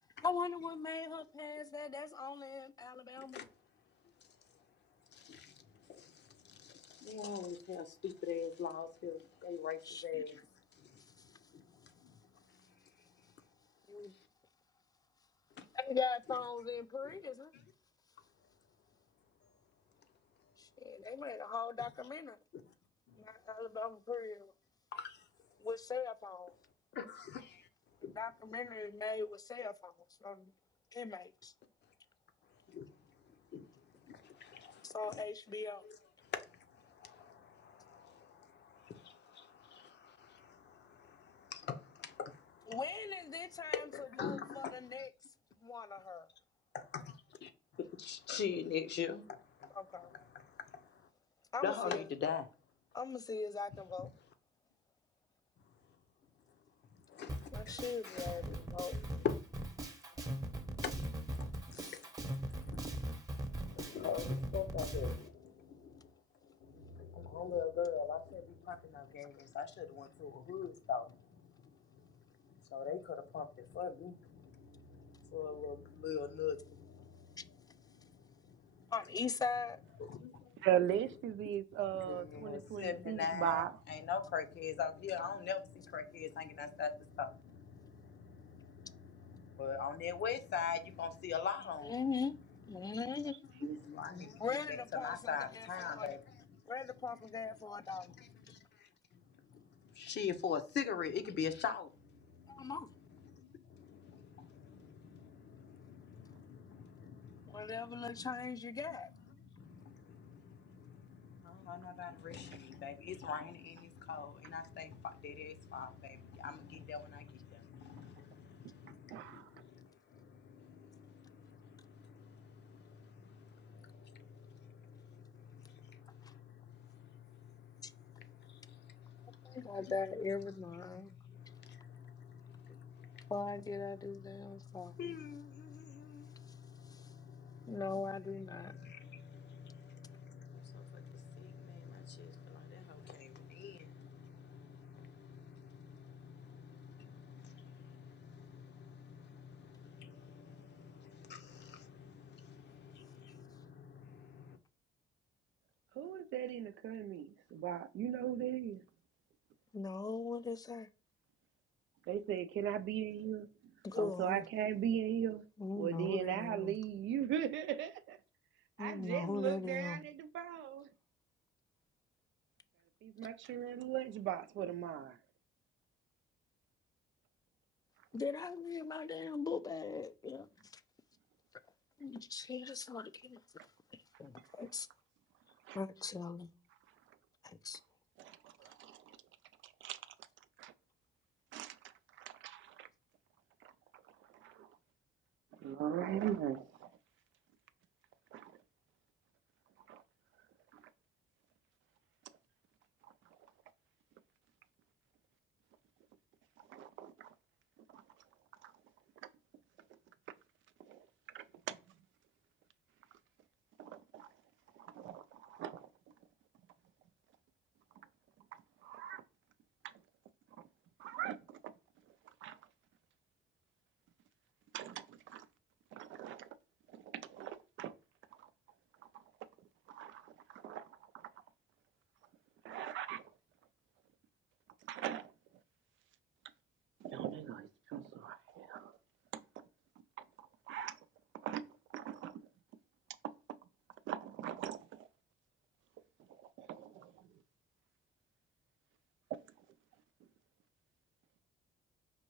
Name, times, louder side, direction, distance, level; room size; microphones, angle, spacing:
voice 1, 0.2-3.4 9.8-10.2 13.9-14.1 15.7-17.5 20.6-22.4 23.2-24.5 25.6-26.5 28.0-29.9 30.2-30.5 30.9-31.5 34.8-35.8 42.7-45.1 45.6-46.3 49.7-50.1 51.5-52.1 52.9-54.1 57.5-59.0 61.8-62.0 77.4-77.5 78.9-79.8 91.8-92.4 92.7-93.5 94.4-96.1 96.7-98.1 102.5-102.9 107.5-109.1 126.2-126.3 127.8-127.9 129.4-131.1 133.3-135.0 136.9-137.1 137.7-138.7 159.7-160.9 163.8-164.5 165.6-166.8 168.8-170.0 178.1-180.8 182.0-183.4 184.2-184.9 185.7-186.5 187.4-187.8, left 5 dB, 20° left, 0.3 m, -41 dB
voice 2, 5.1-10.4 10.8-11.0 11.5-12.2 15.6-15.7 23.1-23.2 24.9-25.2 26.9-27.7 28.0-28.2 32.7-32.9 33.5-33.7 34.0-35.2 35.8-35.9 36.2-36.4 36.7-42.8 43.7-44.7 46.7-49.7 50.3-51.0 51.6-52.5 57.1-58.6 58.9-59.4 60.8-61.1 61.7-62.1 62.6-62.8 63.6-66.1 66.6-71.4 71.9-72.0 72.5-77.4 78.0-78.9 80.0-80.6 81.9-92.0 92.8-93.0 93.8-96.6 98.2-98.9 99.5-99.6 99.9-102.7 103.3-107.7 108.1-108.2 109.4-129.6 130.9-133.3 134.6-138.0 138.7-154.6, left 7 dB, 60° left, 0.7 m, -44 dB
Drum kit, 57.3-65.2, right 1 dB, 15° right, 0.8 m, -40 dB
voice 3, 80.6-83.7 93.6-93.8 119.1-119.5 156.0-158.8 162.1-163.5 164.0-165.4 165.8-168.2 168.8-170.9 173.0-175.2 185.7-185.8 188.2-189.0 189.8-190.0 190.6-190.7 191.5-191.7 192.2-192.9 194.4-194.7 195.6-196.9 198.3-198.5 199.9-200.0 206.7-207.3 207.9-208.0 208.6-208.7 210.9-211.0 211.3-211.8 213.8-214.3 215.0-215.9 218.8-219.2 221.0-221.4 222.4-222.6 224.7-225.4 225.9-226.5 227.1-227.9 229.9-230.9 232.6-233.2 234.9-235.3 237.0-238.9 240.7-241.0 241.4-241.6 241.9-242.3 244.1-245.0 246.6-247.1 249.3-249.4, right 10 dB, 75° right, 0.4 m, -39 dB
5.3 x 2.7 x 3.0 m
cardioid pair, 90°, 20 cm